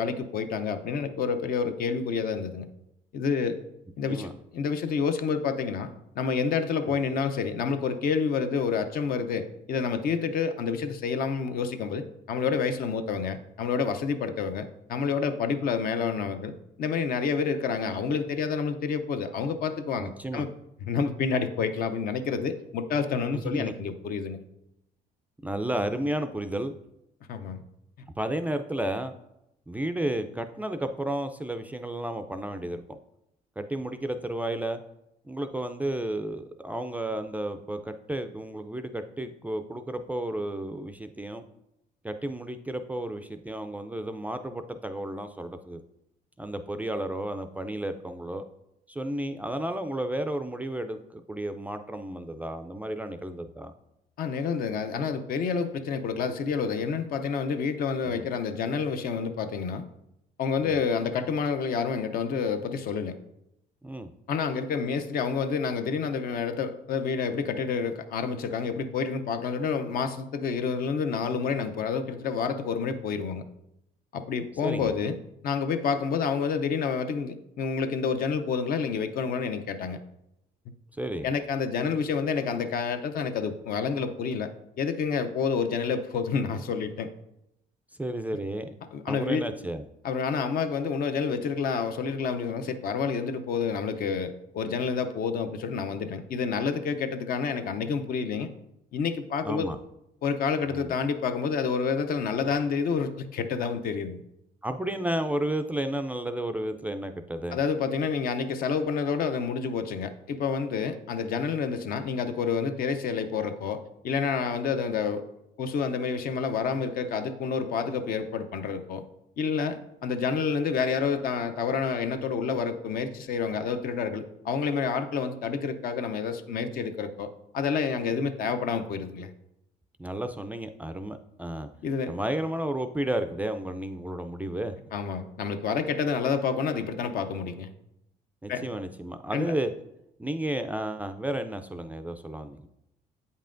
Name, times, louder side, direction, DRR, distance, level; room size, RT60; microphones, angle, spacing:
voice 1, 0.0-2.7 3.1-3.6 4.0-5.9 6.2-20.5 20.9-24.4 27.3-27.6 54.2-59.8 60.4-63.2 64.3-73.4 74.1-75.2 75.4-80.0 81.2-84.5 84.8-87.1 88.9-89.5 90.0-98.5 98.9-99.7 100.2-104.2 107.5-115.2 115.6-119.0 119.4-127.3 127.5-129.3 131.8-132.1 134.9-137.7 138.5-138.7 139.3-139.5, left 6 dB, 60° left, 9 dB, 0.6 m, -29 dB
voice 2, 20.0-20.4 23.3-23.7 25.4-26.7 28.2-29.1 29.7-33.0 33.6-34.8 35.2-41.4 42.0-45.8 46.4-48.4 48.9-53.7 58.0-58.3 60.6-60.8 63.8-64.1 74.6-74.9 81.0-81.3 88.0-88.7 89.1-89.8 99.4-99.8 100.7-100.9 104.6-107.6 130.0-131.7 132.1-134.8 138.4-139.7 140.2-142.7, right 1 dB, 10° right, 8 dB, 0.3 m, -32 dB
8.3 x 5.5 x 2.5 m, 0.83 s
cardioid pair, 110°, 17 cm